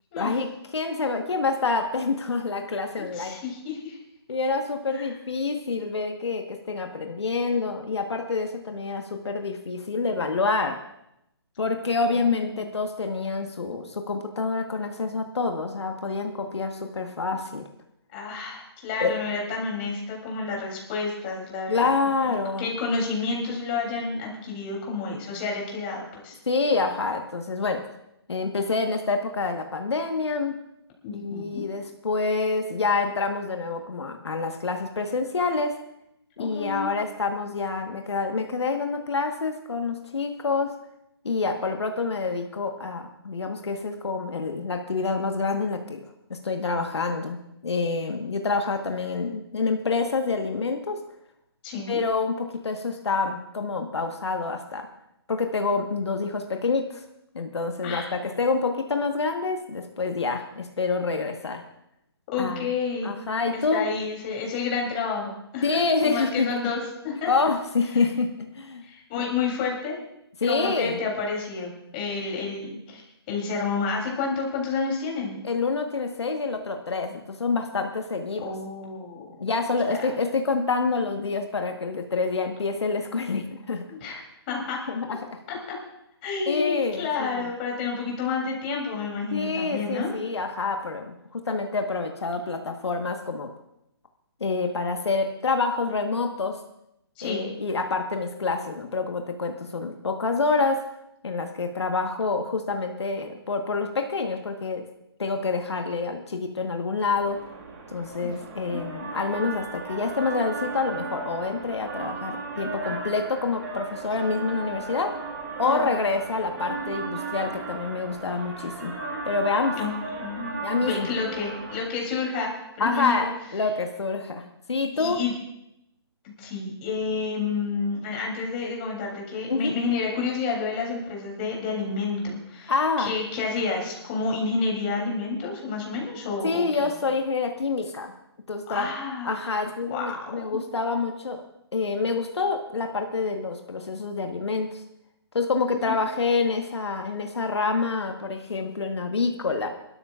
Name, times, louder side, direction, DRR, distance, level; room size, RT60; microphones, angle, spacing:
voice 1, 0.2-0.5 0.7-3.4 4.3-10.8 11.6-17.6 19.0-19.2 21.7-22.7 26.5-27.8 28.3-30.5 31.1-35.8 36.4-40.7 41.2-46.0 46.3-51.0 51.9-54.9 55.3-57.0 57.3-61.6 62.4-62.6 63.0-63.9 65.6-66.6 67.3-68.9 70.4-71.0 75.4-78.4 79.4-83.8 84.9-85.2 86.5-87.5 89.3-93.5 94.4-96.6 97.2-100.8 101.2-104.9 105.2-107.4 107.9-115.1 115.6-118.9 119.2-119.8 120.6-121.1 122.8-125.2 129.5-129.7 132.7-133.1 136.4-138.1 138.5-138.9 139.2-141.4 141.7-144.8 145.3-149.7, left 4 dB, 85° left, 4 dB, 1.3 m, -27 dB
voice 2, 2.9-4.0 4.9-5.1 12.1-12.6 18.1-22.3 22.6-26.4 31.0-31.7 36.4-36.9 51.6-52.0 57.8-58.1 62.3-63.1 63.5-67.3 68.8-70.0 70.5-73.0 73.3-75.4 78.4-79.3 79.8-80.0 83.9-84.2 84.5-84.8 85.5-85.8 86.2-90.1 97.2-97.4 108.7-108.8 115.7-115.9 119.7-119.9 120.2-123.3 124.9-125.3 126.4-132.7 133.0-136.9 138.7-139.6 139.9-140.1 145.9-146.0, left 4 dB, 25° left, -1 dB, 3.2 m, -30 dB
sound 1, 107.1-121.8, right 4 dB, 35° right, 1.9 m, -36 dB
24.0 x 12.5 x 2.5 m, 0.82 s
hypercardioid pair, 165°, 14 cm